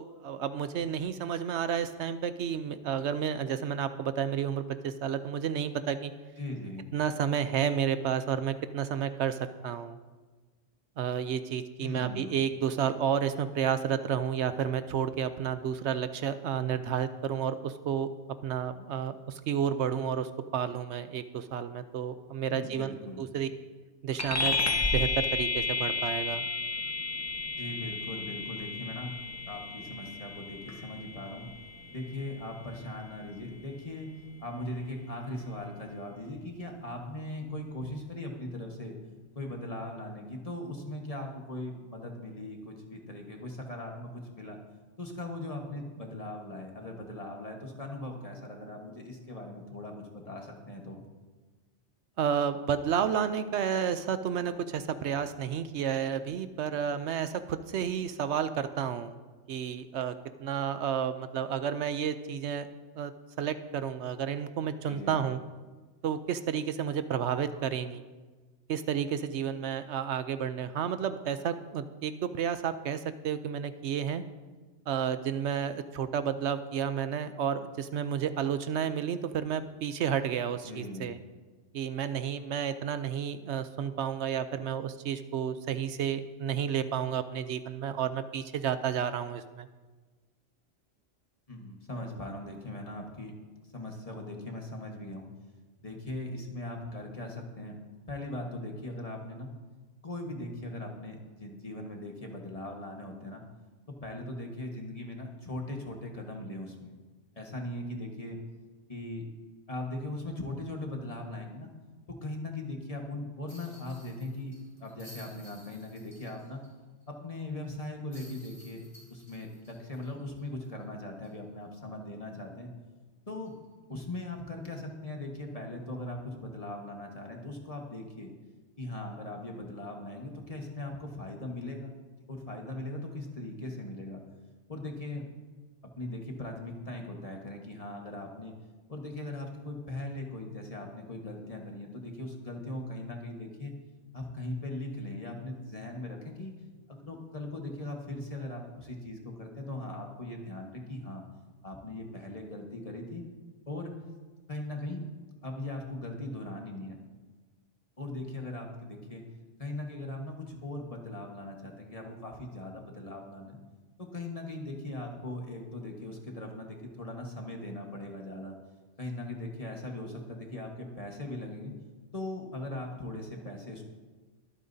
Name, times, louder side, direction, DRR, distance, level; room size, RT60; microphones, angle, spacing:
voice 1, 0.0-6.1 6.9-10.0 11.0-18.1 18.4-22.9 23.2-23.5 24.0-26.4 52.2-59.2 59.5-60.1 60.4-62.7 63.0-63.1 63.4-65.4 66.0-68.0 68.7-74.2 74.9-81.2 81.7-89.7, right 8 dB, 75° right, 11 dB, 0.9 m, -31 dB
voice 2, 6.4-6.9 11.8-12.3 22.5-23.2 27.6-29.2 29.4-31.5 31.9-34.1 34.4-38.9 39.3-44.6 45.0-51.0 64.8-65.2 80.6-81.1 91.5-93.3 93.7-95.3 95.8-97.8 98.1-99.5 100.0-103.4 103.9-106.9 107.3-108.4 108.9-109.3 109.7-111.7 112.1-116.6 117.1-118.8 119.1-122.7 123.3-123.5 123.9-128.3 128.8-131.9 132.3-134.2 134.7-135.2 136.0-138.5 138.9-143.7 144.1-146.5 146.9-151.2 151.6-153.2 153.7-153.9 154.5-155.0 155.4-157.0 158.0-159.2 159.6-163.6 164.0-168.5 169.0-171.7 172.1-173.9, left 1 dB, 30° left, 1 dB, 1.5 m, -39 dB
sound 1, 24.2-34.0, left 3 dB, 15° left, 1.1 m, -33 dB
sound 2, 113.5-116.7 117.0-117.1 118.1-120.8 121.2-121.3 123.4-123.6, equal, 60° left, 5.0 m, -55 dB
22.5 x 8.7 x 2.7 m, 1.3 s
omnidirectional pair, 1.2 m